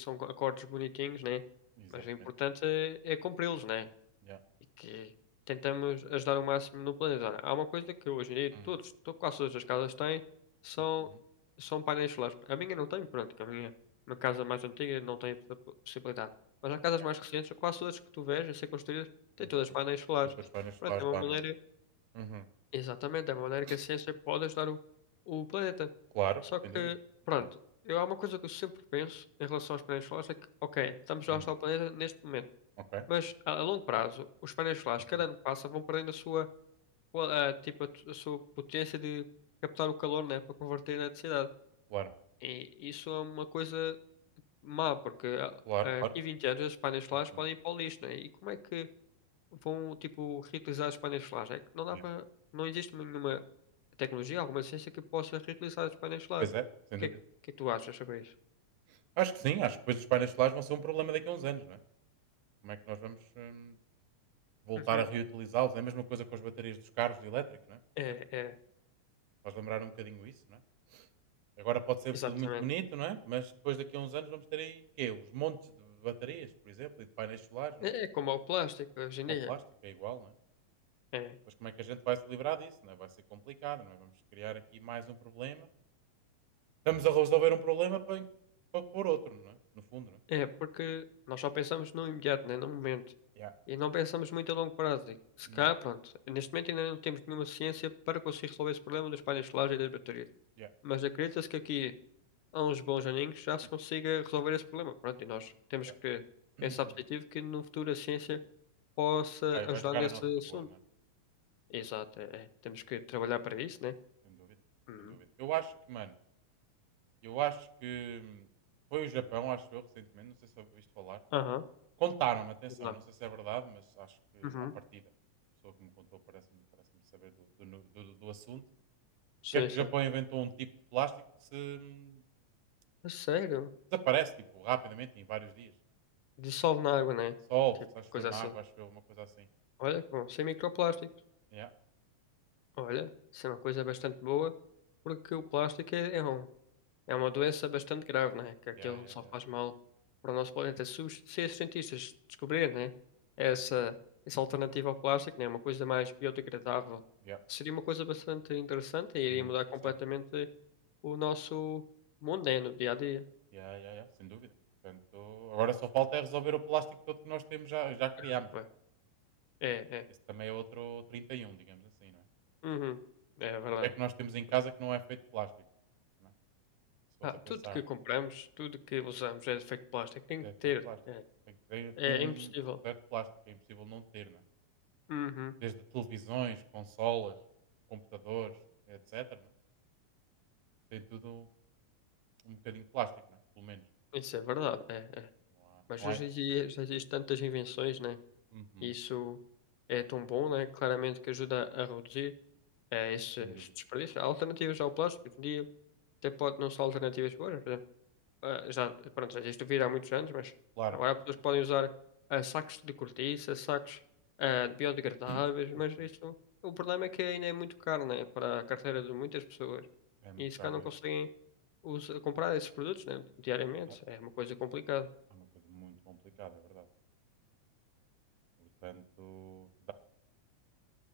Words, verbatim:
são co acordes bonitinhos, né, mas o Exatamente. importante é é cumpri-los, né, Yeah. e que tentamos ajudar o máximo no planeta. Olha, há uma coisa que hoje em dia Hum. todos to quase todas as casas têm, são Uhum. são painéis solares. A minha não tem, pronto, que a minha uma casa mais antiga não tem essa po possibilidade. Mas há casas Yeah. mais recentes, quase todas que tu vês a ser construídas, têm todas Uhum. painéis solares. Aqueles painéis Pronto, é solares uma lá. maneira Uhum. exatamente, é uma maneira que a ciência pode ajudar o o planeta. Claro, Só sem dúvida. que, pronto, eu há uma coisa que eu sempre penso em relação aos painéis solares é que, ok, estamos a Hum. ajudar o planeta neste momento, Ok. mas a a longo prazo, os painéis solares, cada ano que passa, vão perdendo a sua qua a tipo, a t a sua potência de captar o calor, né, para converter em eletricidade. Claro, E isso é uma coisa má, porque a claro, daqui a claro. vinte anos esses painéis solares Uhum. podem ir para o lixo, né, e como é que vão, tipo, reutilizar os painéis solares? É que não dá Yeah. para não existe nenhuma tecnologia, alguma ciência que possa reutilizar os painéis solares. Pois é, O sem que é que dúvida. o que é que tu achas sobre isso? Acho que sim, acho que depois os painéis solares vão ser um problema daqui a uns anos, não é? Como é que nós vamos hum, voltar a Uhum. reutilizá-los? É a mesma coisa com as baterias dos carros elétricos, não é? É, é, Faz lembrar um bocadinho isso, não é? Agora pode ser tudo muito exatamente. bonito, não é? Mas depois daqui a uns anos vamos ter aí quê? Os montes de baterias, por exemplo, e de painéis solares, não é? É é como o plástico hoje em Ou dia. plástico, é igual, não é? É, Mas como é que a gente vai se livrar disso? Não é? Vai ser complicado, não é? Vamos criar aqui mais um problema. Estamos a resolver um problema para, para pôr outro, não é? No fundo, não é? é, porque nós só pensamos no imediato, né, no momento. Yeah. E não pensamos muito a longo prazo. E se Não. calhar, pronto, neste momento ainda não temos nenhuma ciência para conseguir resolver esse problema dos painéis solares e das baterias. Yeah. Mas acredita-se que aqui a uns bons aninhos já se consiga resolver esse problema. Pronto, e nós temos Yeah. que pensar positivo que no futuro a ciência possa Vai, vai ajudar chegar a nesse nosso favor, não assunto. é? Exato, é, é. Temos que trabalhar para isso, né? Sem dúvida, sem Uhum. dúvida. Eu acho que, mano, eu acho que hum, foi o Japão, acho eu, recentemente, não sei se ouviste falar. Aham, Contaram-me, atenção, não exato. sei se é verdade, mas acho que à Uhum. partida, a pessoa que me contou parece-me parece saber do, do, nu- do, do assunto, que é que Sim, o sim. Japão inventou um tipo de plástico que se hum, A sério? desaparece, tipo, rapidamente, em vários dias. Dissolve na água, né? Dissolve, Tipo, acho eu, coisa na assim. água, acho eu, uma coisa assim. Olha, bom, sem microplásticos. Yeah. Olha, isso é uma coisa bastante boa, porque o plástico é, é, um, é uma doença bastante grave, né? Que Yeah, aquilo yeah, só yeah. faz mal para o nosso planeta. Se os, se os cientistas descobrirem, né, essa, essa alternativa ao plástico, né, uma coisa mais biodegradável, Yeah. seria uma coisa bastante interessante e iria Muito mudar interessante. completamente o nosso mundo, né, no dia a dia. Yeah, yeah, yeah, sem dúvida. Portanto, agora só falta é resolver o plástico todo que nós temos já, já criámos. Ué, é, é. Esse também é outro trinta e um, digamos assim, não é? Uhum, é O que é verdade. que nós temos em casa que não é feito de plástico? Não é? Se fores Ah, a tudo que pensar, compramos, tudo que usamos é feito de plástico. Tem que é feito de ter. plástico. É, Tem que ter é tudo impossível. é de plástico, é impossível não ter, não é? Uhum. Desde televisões, consolas, computadores, etcétera, não é? Tem tudo um bocadinho de plástico, não é? Pelo menos. Isso é verdade, é, é. Não há, Mas não há. hoje em dia já existem tantas invenções, né? E Uhum, isso é tão bom, né? Claramente que ajuda a reduzir eh, sem esses dúvida. desperdícios. Há alternativas ao plástico, hoje em dia até pode não ser alternativas boas, por exemplo, ah, já, pronto, já existe o vidro há muitos anos, mas Claro. agora há pessoas que podem usar ah, sacos de cortiça, sacos ah, biodegradáveis, mas isso, o problema é que ainda é muito caro, né? Para a carteira de muitas pessoas. É E muito se calhar caro não mesmo. conseguem usa- comprar esses produtos, né? Yeah, Diariamente. É uma coisa complicada. é uma coisa muito complicada, é verdade. Portanto, dá-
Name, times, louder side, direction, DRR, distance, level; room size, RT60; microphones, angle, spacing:
voice 1, 0.0-1.4 1.9-3.9 4.8-5.1 5.5-10.2 10.6-11.1 11.6-13.7 14.1-15.4 15.9-16.3 16.6-19.1 19.4-20.3 20.8-21.6 22.7-24.8 25.3-25.9 26.5-27.0 27.3-27.5 27.9-30.3 30.7-32.4 33.1-36.5 37.1-38.4 38.7-39.3 39.8-41.5 42.4-44.0 44.6-45.5 45.8-48.9 49.6-52.2 52.5-53.4 54.0-56.5 57.6-58.3 64.8-65.0 68.0-68.6 72.1-72.7 77.8-79.5 81.1-81.4 90.3-93.0 93.7-100.3 100.8-101.9 102.5-106.2 106.6-108.4 109.0-110.7 111.7-113.9 114.9-115.2 121.3-121.6 122.8-123.0 124.4-124.7 129.4-129.9 133.0-133.7 136.4-137.3 138.1-138.5 139.8-141.1 142.8-144.5 145.1-146.5 147.1-149.7 150.2-152.1 152.4-152.9 153.4-154.0 154.3-157.0 157.5-160.5 161.0-161.8 162.2-163.2 168.2-168.6 169.6-170.0 172.6-173.0 173.4-173.9 177.2-181.2 182.0-182.8 185.1-185.5 194.1-195.3 195.9-198.2 198.8-199.4 199.9-202.3 202.9-205.7 206.2-207.8 208.4-210.5 210.9-211.9 212.3-214.0 214.4-216.3 216.6-219.8 220.4-221.3 221.8-225.1, left 11 dB, 85° left, 13 dB, 2.1 m, -35 dB
voice 2, 20.5-21.4 22.2-22.5 23.7-23.8 26.2-26.9 31.3-31.5 32.9-33.1 41.9-42.1 45.7-46.1 51.9-52.0 56.4-56.7 56.9-57.1 59.2-61.8 62.6-63.7 64.7-67.8 69.4-70.6 70.9-71.1 71.6-75.6 76.0-77.9 79.5-80.3 81.6-85.7 86.9-88.3 88.7-89.6 89.9-90.2 93.4-93.5 95.5-95.6 100.6-100.7 106.6-106.8 109.5-110.2 110.5-110.6 114.4-114.5 115.0-116.1 117.2-118.5 118.9-120.7 121.0-121.2 122.0-124.1 124.4-124.6 124.9-125.0 125.6-125.9 126.3-126.4 127.2-127.3 127.6-128.6 129.5-131.1 131.5-132.2 133.9-135.7 137.5-139.5 141.5-141.7 148.8-149.1 157.3-157.4 159.3-159.5 163.5-164.5 164.8-168.5 170.3-172.2 173.8-175.5 176.2-176.3 177.6-177.8 180.4-180.5 180.9-181.0 181.5-182.5 182.8-184.4 185.6-187.4 187.9-188.5 188.9-189.3 190.9-191.5 192.5-193.1 193.6-193.8 195.6-196.2 198.5-198.9 203.4-203.6 210.8-211.0 215.3-215.4 220.2-220.7 225.7-226.8 228.8-229.9, right 12 dB, 85° right, 8 dB, 2.1 m, -36 dB
10.5 x 6.5 x 5.2 m, 0.75 s
omnidirectional pair, 3.4 m